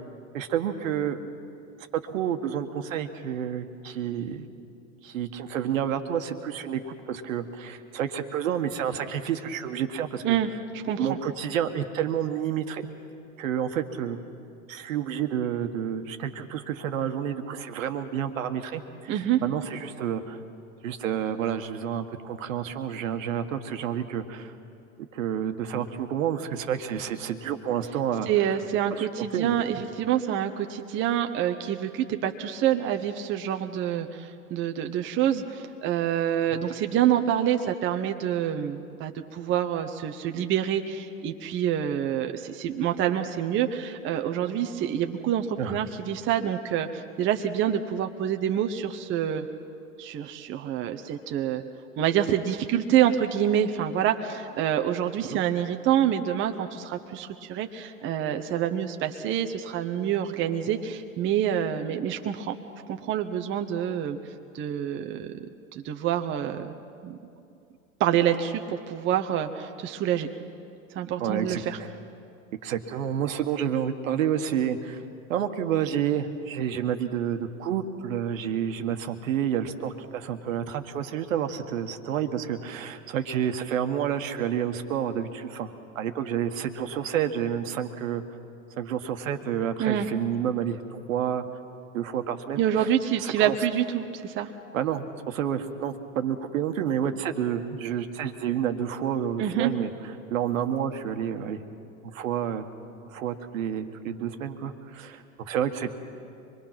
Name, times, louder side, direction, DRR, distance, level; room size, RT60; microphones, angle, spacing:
voice 1, 0.3-1.2 1.9-4.5 5.0-10.4 11.0-12.9 13.4-14.2 14.7-20.4 20.8-24.5 25.0-28.6 29.0-29.5 45.6-45.8 55.2-55.4 71.2-71.6 72.5-75.0 75.3-88.2 88.8-91.4 91.9-92.9 93.2-93.5 94.7-99.9 100.3-101.6 102.0-102.6 103.1-106.0, right 9 dB, 65° right, 7 dB, 1.5 m, -29 dB
voice 2, 10.8-11.2 19.1-19.4 28.3-49.5 50.0-51.6 52.0-62.5 62.9-64.2 64.5-65.4 65.7-66.8 67.0-67.2 68.0-70.3 70.9-71.8 89.8-90.1 92.6-94.5 99.4-99.7, right 10 dB, 30° right, 5 dB, 0.9 m, -27 dB
25.0 x 21.0 x 5.9 m, 2.5 s
hypercardioid pair, 105°, 42 cm